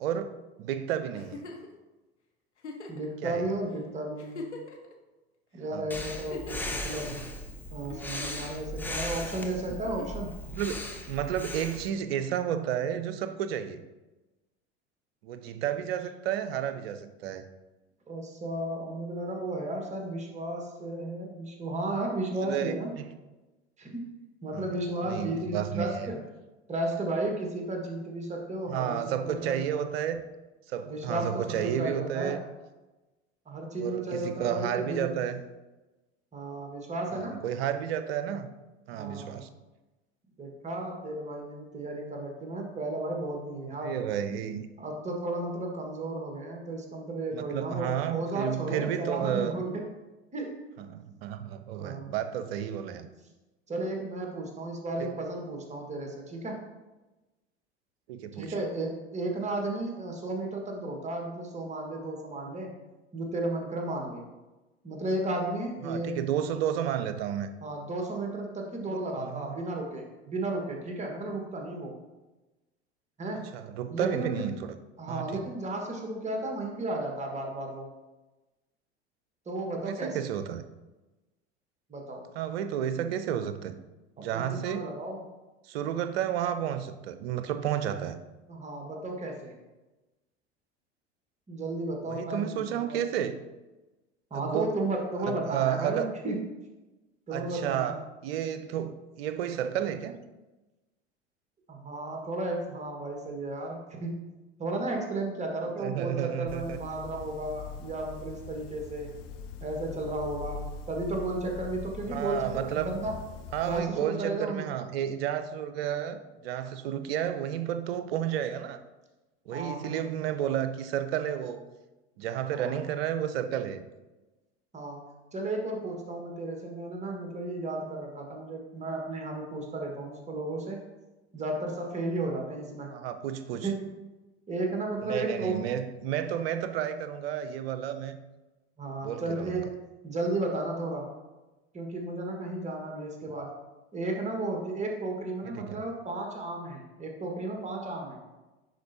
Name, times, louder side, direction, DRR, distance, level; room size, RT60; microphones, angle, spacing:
voice 1, 0.0-1.4 3.2-3.5 5.7-5.9 9.7-9.8 10.5-10.8 11.1-13.8 15.2-17.5 22.4-23.1 24.5-24.7 25.0-26.1 28.7-30.2 30.7-32.4 33.8-35.4 37.1-38.5 38.9-39.5 43.8-44.7 47.3-49.5 50.8-53.1 55.0-55.1 58.1-58.5 65.8-67.5 69.1-69.6 73.5-74.5 75.1-75.4 79.8-80.6 82.4-83.8 84.2-84.9 85.6-88.2 92.1-93.4 94.3-94.7 95.3-96.1 97.3-100.2 105.8-106.8 112.1-113.0 113.5-118.8 119.5-121.6 122.2-123.8 132.9-133.7 135.0-138.2 139.0-139.7 145.4-145.8, right 10 dB, 60° right, 10 dB, 0.6 m, -31 dB
Giggle, 1.1-1.7 2.6-3.1 3.7-3.8 4.2-4.9 6.1-6.7 7.9-8.6 9.8-10.3 11.8-11.9, left 2 dB, 85° left, 0.9 m, -42 dB
voice 2, 2.9-4.5 5.5-7.3 7.7-10.3 18.1-22.9 23.8-24.1 24.4-26.2 26.7-29.6 30.8-32.4 33.5-35.2 36.3-37.4 38.9-39.4 40.4-44.0 44.8-49.8 50.3-50.7 51.8-52.1 53.7-56.6 58.3-62.7 63.1-64.2 64.8-66.3 67.6-71.9 73.2-73.4 73.9-74.5 75.0-77.9 79.5-80.2 81.9-82.2 84.2-85.2 88.5-89.5 91.5-93.0 94.3-96.5 97.3-97.9 101.7-104.2 104.6-109.2 109.6-113.1 113.6-114.7 119.5-120.0 122.5-122.8 124.7-130.8 131.3-132.9 133.6-134.0 134.5-135.7 138.8-139.8 140.0-141.1 141.7-143.5 143.9-148.2, right 2 dB, 20° right, 2 dB, 1.4 m, -34 dB
Breathing, 5.9-11.9, left 1 dB, 5° left, 0.8 m, -38 dB
sound 1, 106.5-113.8, left 6 dB, 40° left, 0.7 m, -42 dB
10.5 x 4.4 x 2.7 m, 1.1 s
figure-of-eight pair, 75°, 34 cm